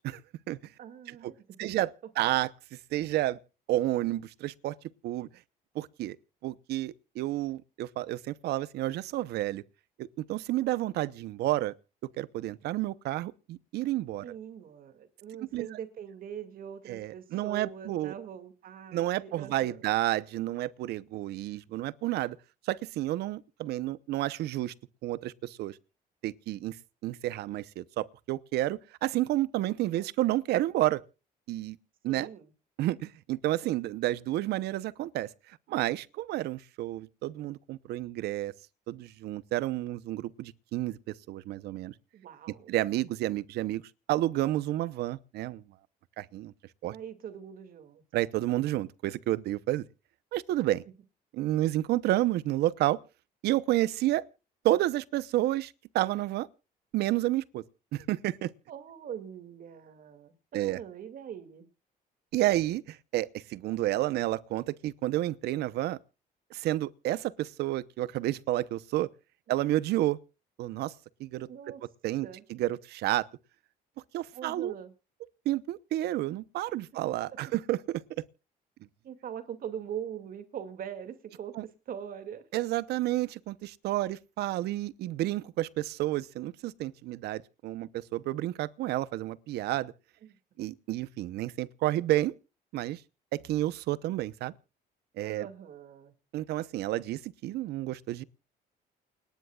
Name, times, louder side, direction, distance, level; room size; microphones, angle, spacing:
voice 1, 0.8-1.7 14.2-19.8 29.9-30.1 32.1-32.5 42.1-42.7 46.8-48.3 58.7-61.7 71.5-71.8 72.2-72.4 74.3-74.9 79.0-81.5 81.9-82.5 90.2-90.4 95.2-96.1, right 8 dB, 55° right, 2.4 m, -42 dB
voice 2, 1.6-1.9 2.2-3.4 3.7-4.8 5.0-5.3 5.7-6.2 6.4-9.6 10.0-11.7 12.2-14.2 15.4-15.7 16.9-18.1 18.9-22.4 22.7-24.7 25.0-25.8 26.2-26.8 27.0-31.0 31.5-31.8 32.0-32.3 32.8-35.3 35.7-38.5 38.9-41.9 42.7-43.8 44.1-45.6 46.2-46.5 46.8-47.0 48.1-49.8 50.3-50.8 51.3-53.0 53.4-54.3 54.6-56.5 56.9-57.6 57.9-58.5 60.5-60.8 62.3-66.0 66.5-69.1 69.5-70.2 70.6-70.9 71.2-71.5 72.0-73.3 74.1-74.7 75.5-78.2 81.6-81.7 82.5-89.9 90.6-92.3 92.7-93.0 93.3-94.5 95.2-95.5 96.3-98.2, right 15 dB, 75° right, 0.8 m, -30 dB
29.0 x 10.5 x 2.4 m
cardioid pair, 110°, 17 cm